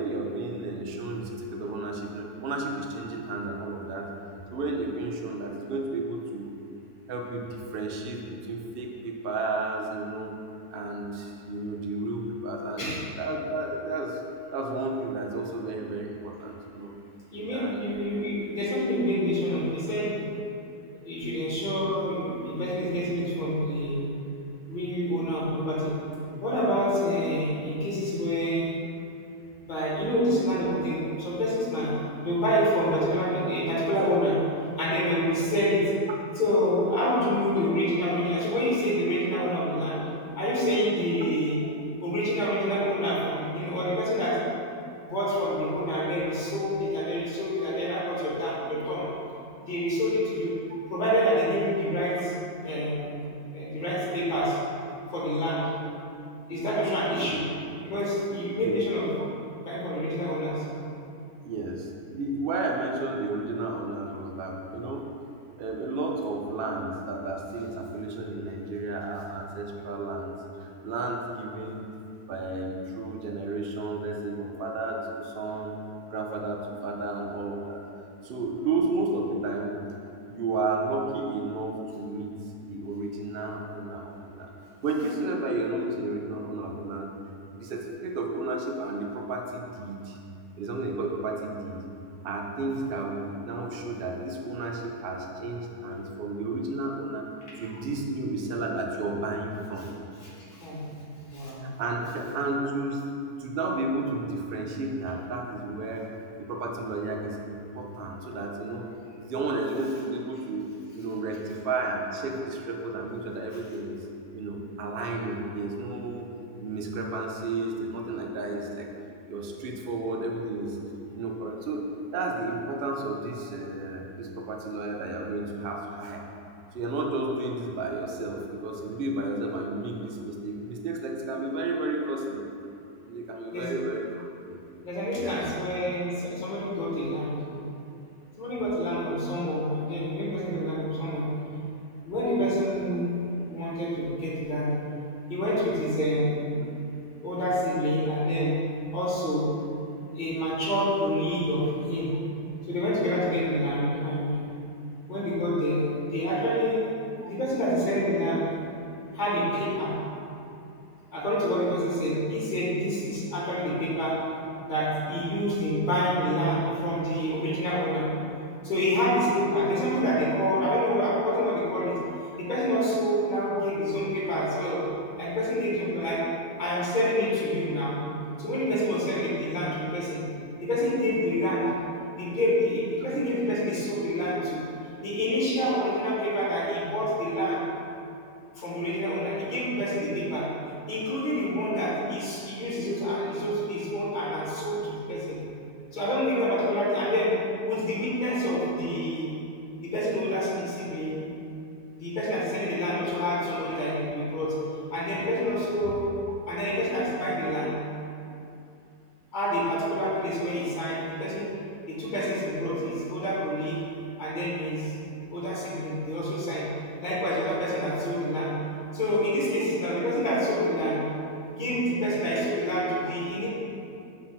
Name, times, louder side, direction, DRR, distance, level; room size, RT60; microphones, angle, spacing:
voice 1, 0.0-4.1 4.5-6.5 7.1-10.4 10.7-14.2 14.5-16.9 17.3-17.7 57.2-57.4 58.6-58.8 61.4-65.1 65.6-71.8 72.3-75.8 76.1-77.8 78.2-79.7 80.3-87.1 87.5-90.2 90.6-91.8 92.2-97.2 97.6-99.9 101.8-103.0 103.4-106.1 106.4-108.8 109.2-114.0 114.3-116.3 116.6-118.9 119.3-120.8 121.1-121.9 122.1-126.2 126.7-132.4 133.0-134.6 135.2-135.4 157.2-157.3 205.2-205.3 205.8-206.0, right 2 dB, 60° right, 1 dB, 0.6 m, -32 dB
voice 2, 17.3-20.1 21.0-24.1 24.7-26.0 26.4-28.7 29.6-31.9 32.2-34.4 34.8-35.9 36.4-40.0 40.3-41.6 42.0-44.4 45.0-49.1 49.6-50.6 50.9-52.3 52.6-53.1 53.5-54.6 55.1-55.7 56.5-57.5 57.8-59.1 59.6-60.6 100.2-100.8 101.3-101.6 133.5-133.7 134.8-137.4 138.4-141.3 142.0-144.7 145.3-146.6 147.2-148.5 148.9-149.5 150.1-152.2 152.6-154.4 155.1-156.9 157.3-158.5 159.1-159.9 161.1-164.2 164.4-168.1 168.6-172.0 172.4-174.8 175.2-176.2 176.6-178.0 178.4-180.3 180.6-181.7 182.1-184.6 185.0-187.6 188.5-190.5 190.9-195.4 195.9-197.3 197.6-199.3 199.8-201.2 201.9-206.1 206.5-207.8 209.3-211.5 211.9-213.8 214.2-214.9 215.3-216.7 217.0-218.6 218.9-221.0 221.5-223.5, equal, 30° left, -7 dB, 1.5 m, -27 dB
5.8 x 4.1 x 4.4 m, 2.6 s
omnidirectional pair, 1.7 m